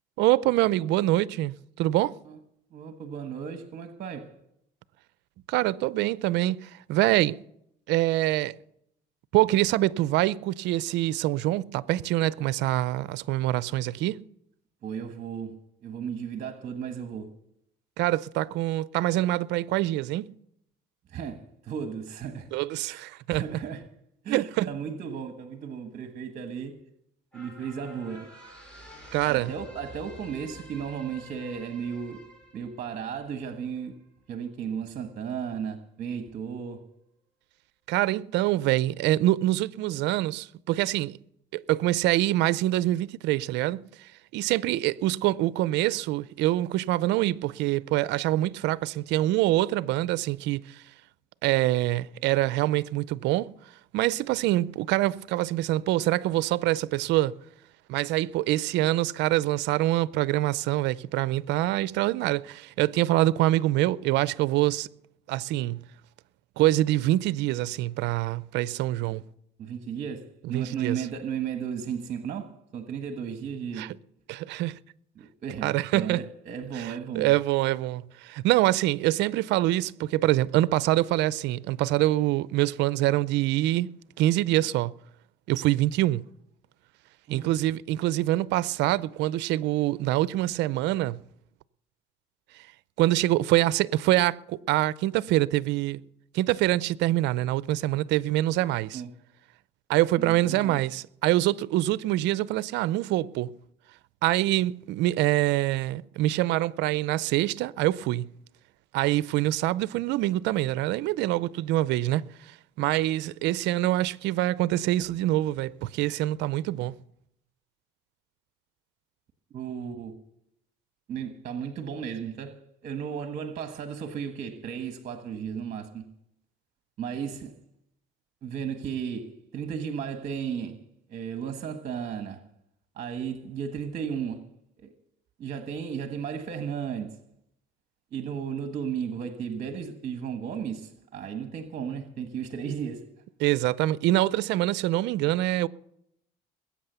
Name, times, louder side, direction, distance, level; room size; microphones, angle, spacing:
voice 1, 0.2-2.1 5.5-7.4 7.9-8.6 9.3-14.2 18.0-20.3 22.5-23.4 24.3-24.7 29.1-29.5 37.9-41.2 41.5-43.8 44.3-50.8 51.4-53.5 53.9-57.3 57.9-64.9 65.3-65.8 66.6-69.2 70.5-71.0 73.8-73.9 74.3-74.8 75.6-76.2 76.8-83.9 84.2-84.9 85.5-86.2 87.3-91.2 93.0-96.0 96.3-99.0 99.9-103.5 104.2-108.3 108.9-112.2 112.8-116.9 143.4-145.7, right 16 dB, 75° right, 0.5 m, -25 dB
voice 2, 2.7-4.3 14.8-17.3 21.1-22.5 22.9-23.8 24.2-26.8 27.3-28.3 29.3-32.2 32.5-34.0 34.3-36.8 69.0-69.2 69.6-73.9 75.1-77.3 87.3-87.6 98.9-99.1 100.2-100.8 119.5-120.2 121.1-126.0 127.0-127.6 128.4-130.8 131.1-132.4 133.0-134.5 134.8-134.9 135.4-137.2 138.1-143.1, right 7 dB, 45° right, 1.5 m, -35 dB
sound 1, 27.3-34.0 34.4-34.5, equal, 5° left, 6.9 m, -48 dB
21.0 x 8.5 x 6.8 m
cardioid pair, 105°, 18 cm